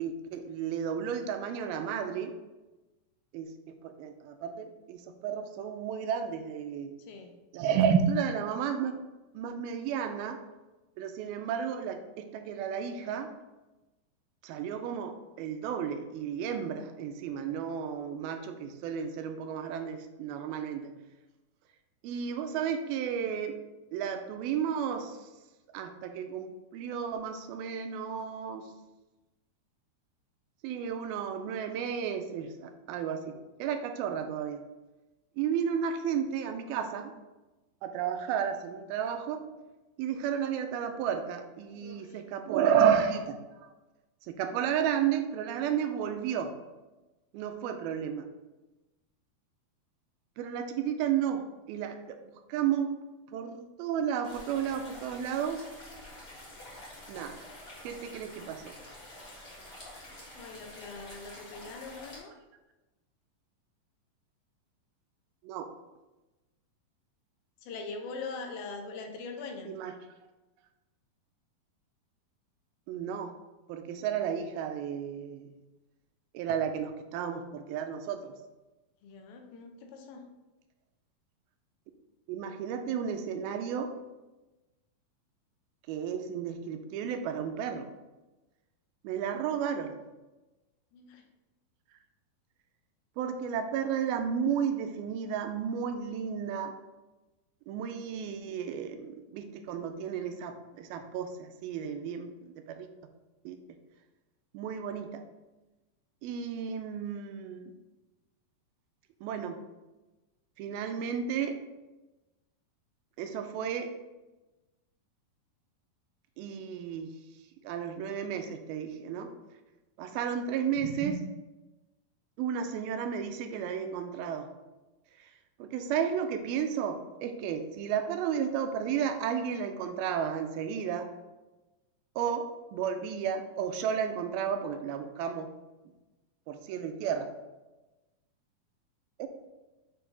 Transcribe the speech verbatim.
que le dobló el tamaño a la madre. Es, es, aparte, esos perros son muy grandes. De, sí. La estructura de la mamá es más, más mediana, pero sin embargo, la, esta que era la hija, salió como el doble, y hembra encima, no macho, que suelen ser un poco más grandes normalmente. Y vos sabés que la tuvimos hasta que cumplió más o menos, sí, unos nueve meses, algo así. Era cachorra todavía. Y vino una gente a mi casa a trabajar, a hacer un trabajo, y dejaron abierta la puerta y se escapó la chiquita. Se escapó la grande, pero la grande volvió. No fue problema. Pero la chiquitita no. Y la buscamos por todos lados, por todos lados, por todos lados. Nada. ¿Qué te crees que pasó? No. ¿Se la llevó la, la, la anterior dueña? No, porque esa era la hija de... Era la que nos estábamos por quedar nosotros. Ya, ¿qué pasó? Imagínate un escenario que es indescriptible para un perro. Me la robaron. Porque la perra era muy definida, muy linda, muy, eh, viste, cuando tienen esa, esa pose así de, bien, de perrito, ¿viste? Muy bonita. Y bueno, finalmente eso fue, y a los nueve meses te dije, ¿no? Pasaron tres meses. Una señora me dice que la había encontrado. Porque ¿sabes lo que pienso? Es que si la perra hubiera estado perdida, alguien la encontraba enseguida, o volvía, o yo la encontraba porque la buscamos por cielo y tierra. ¿Eh?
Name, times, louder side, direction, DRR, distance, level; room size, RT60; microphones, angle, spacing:
voice 1, 0.0-2.4 3.3-6.9 7.5-9.0 9.3-10.4 11.0-13.3 14.4-20.9 22.0-23.6 23.9-25.2 25.7-28.7 30.6-34.6 35.4-37.1 37.8-39.5 40.0-43.7 44.3-46.6 47.3-48.3 50.4-52.2 52.5-52.9 53.3-55.6 57.1-57.4 57.8-58.8 65.4-65.7 69.7-69.9 72.9-73.4 73.7-75.5 76.3-78.3 82.3-83.9 85.9-87.9 89.0-90.0 93.2-96.8 97.7-102.3 102.7-102.9 103.5-103.6 104.5-105.2 106.2-107.7 109.2-109.6 110.6-111.6 113.2-113.9 116.4-117.1 117.6-119.3 120.0-121.2 122.4-124.5 125.6-131.1 132.2-135.5 136.5-137.3 139.2-139.3, right 8 dB, 85° right, 7 dB, 2.4 m, -32 dB
voice 2, 7.0-7.3 41.7-42.2 60.3-62.3 67.6-69.7 79.0-80.2 90.9-91.2 120.0-120.2, left 4 dB, 80° left, 4 dB, 2.5 m, -42 dB
sound 1, 54.2-62.2, left 1 dB, 60° left, 0.6 m, -48 dB
6.5 x 4.6 x 3.9 m, 1.1 s
omnidirectional pair, 4.3 m